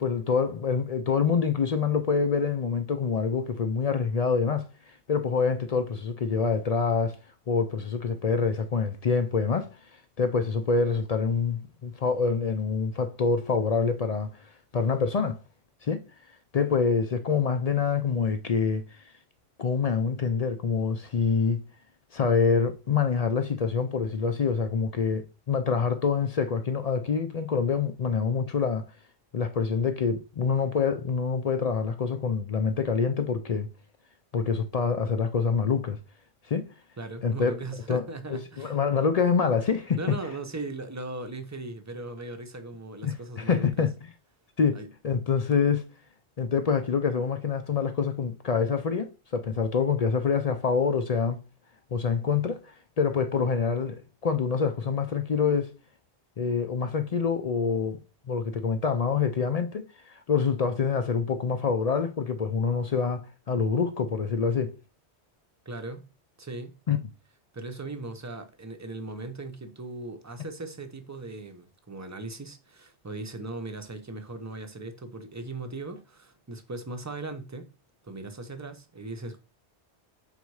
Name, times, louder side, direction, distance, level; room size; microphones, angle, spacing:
voice 1, 0.0-4.7 5.1-7.2 7.5-9.8 10.2-14.3 14.7-15.4 15.8-16.0 16.5-18.8 19.6-21.6 22.1-28.9 29.3-33.7 34.3-36.0 36.5-36.7 37.2-37.6 37.9-38.0 38.3-40.0 43.0-43.9 44.6-45.9 46.4-51.4 51.9-55.7 56.4-58.0 58.3-64.8 66.9-67.0, left 5 dB, 50° left, 0.5 m, -26 dB
voice 2, 37.0-38.8 39.9-43.7 44.7-44.9 65.6-66.1 66.4-66.7 67.5-77.7 78.0-79.4, right 2 dB, 20° right, 0.6 m, -38 dB
5.4 x 4.1 x 4.7 m
omnidirectional pair, 1.2 m